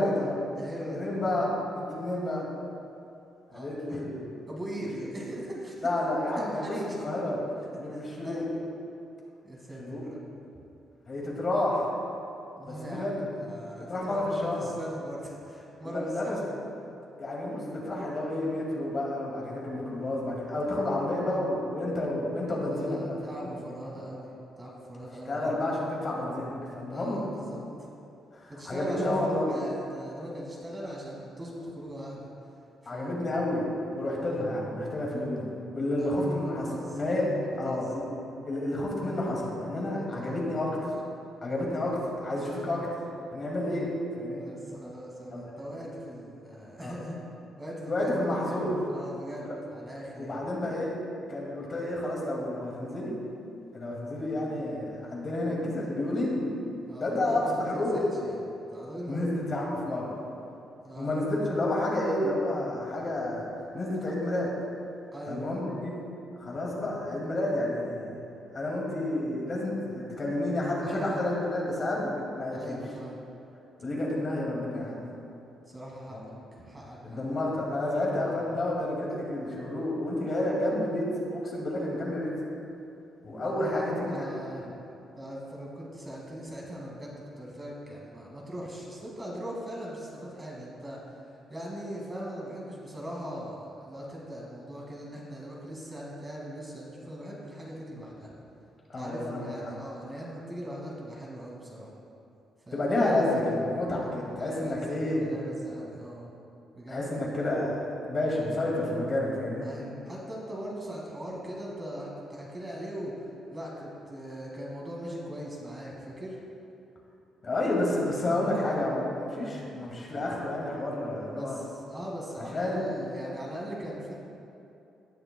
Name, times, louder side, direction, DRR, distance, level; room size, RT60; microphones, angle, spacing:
voice 1, 0.0-0.4 0.9-2.5 3.5-4.3 5.8-6.7 7.0-7.4 7.8-8.5 9.8-10.0 11.1-11.9 12.7-13.2 13.8-14.7 15.8-16.4 17.2-23.5 25.3-27.2 28.3-29.4 32.9-35.5 35.7-37.3 37.6-38.0 38.5-40.7 41.4-42.9 43.3-43.9 44.2-44.5 45.3-45.4 46.8-46.9 47.8-48.8 50.2-51.0 51.3-53.1 53.7-56.4 57.0-58.0 59.1-60.1 61.0-63.5 63.7-64.5 65.3-66.0 66.4-68.1 68.5-72.8 73.8-75.0 76.1-76.3 77.0-82.3 83.2-84.3 84.6-84.7 98.9-99.7 102.7-105.3 106.9-109.7 117.4-121.6 122.5-122.8, left 1 dB, 40° left, -3 dB, 2.1 m, -30 dB
voice 2, 0.5-1.1 3.5-4.1 4.5-6.1 6.4-7.0 7.7-8.5 9.4-10.2 12.6-16.6 22.7-24.3 24.6-25.5 26.9-27.9 28.5-32.3 32.8-33.3 36.0-37.0 37.6-37.9 39.9-40.4 42.3-42.8 44.3-47.2 47.6-48.6 48.9-50.4 56.9-58.4 58.7-59.4 60.8-61.2 65.1-65.4 70.8-71.4 72.5-73.2 75.7-76.2 76.6-77.5 77.9-78.5 83.4-84.7 85.2-98.3 98.9-101.9 102.7-102.9 104.3-106.3 106.7-107.5 109.6-116.4 121.4-124.1, equal, 20° right, -3 dB, 2.0 m, -40 dB
17.0 x 6.7 x 2.3 m, 2.8 s
cardioid pair, 90°, 0 cm